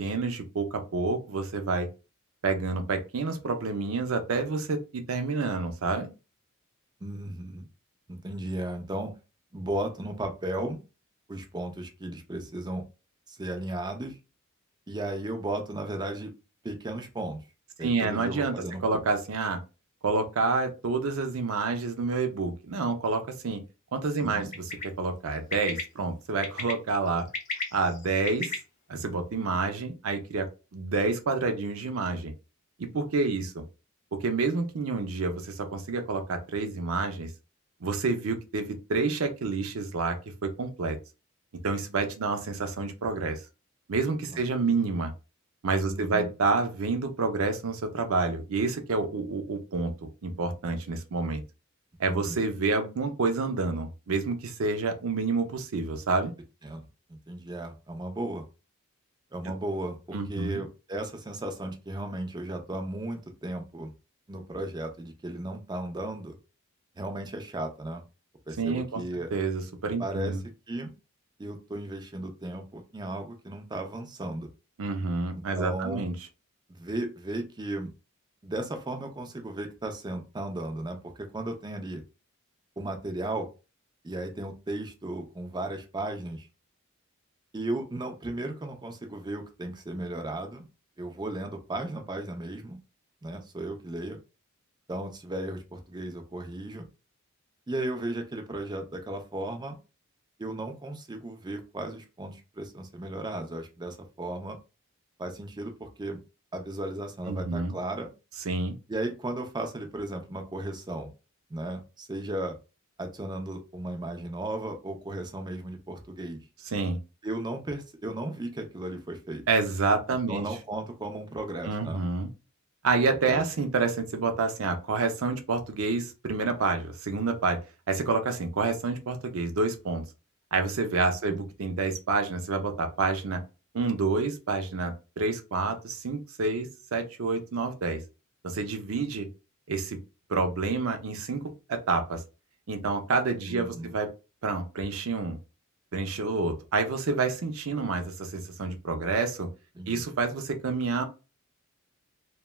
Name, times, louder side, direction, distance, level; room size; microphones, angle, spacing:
voice 1, 0.0-1.9 2.4-6.1 17.8-18.5 18.8-19.6 20.0-23.6 23.9-27.3 27.7-28.5 28.9-30.5 30.7-32.3 32.8-33.6 34.2-37.3 37.8-41.0 41.6-43.4 43.9-45.1 45.6-51.4 52.0-56.3 60.1-60.6 68.6-69.0 69.3-70.4 74.8-76.1 107.3-107.7 108.5-108.7 116.7-117.0 119.5-120.5 121.6-122.3 122.8-127.6 127.9-130.0 130.5-133.4 133.7-138.0 138.4-139.3 139.7-140.0 140.3-141.4 141.7-142.2 142.7-144.1 144.4-145.4 145.9-149.5 149.9-151.0, right 3 dB, 65° right, 0.5 m, -28 dB
voice 2, 7.0-7.7 8.1-9.1 9.5-10.8 11.3-12.8 13.3-14.2 14.9-16.3 16.6-17.4 17.8-19.0 24.2-24.5 44.3-44.4 45.8-46.3 52.1-52.4 56.6-58.5 59.3-63.9 64.3-66.4 67.0-68.0 68.5-69.3 70.0-70.4 70.7-70.9 71.4-74.5 75.5-76.1 76.8-77.9 78.4-82.0 82.8-83.5 84.0-86.5 87.5-90.7 91.0-92.8 93.2-94.2 94.9-96.9 97.7-99.8 100.4-104.6 105.2-106.2 106.5-108.1 108.9-111.1 111.5-112.6 113.0-116.5 117.2-119.4 120.3-122.0 123.3-123.4 131.3-131.4 143.5-143.9 149.8-150.0, right 1 dB, 20° right, 0.5 m, -35 dB
Bird, 24.5-24.8 25.5-25.8 26.4-26.7 27.2-28.5, left 3 dB, 35° left, 0.7 m, -33 dB
3.0 x 2.2 x 2.2 m
head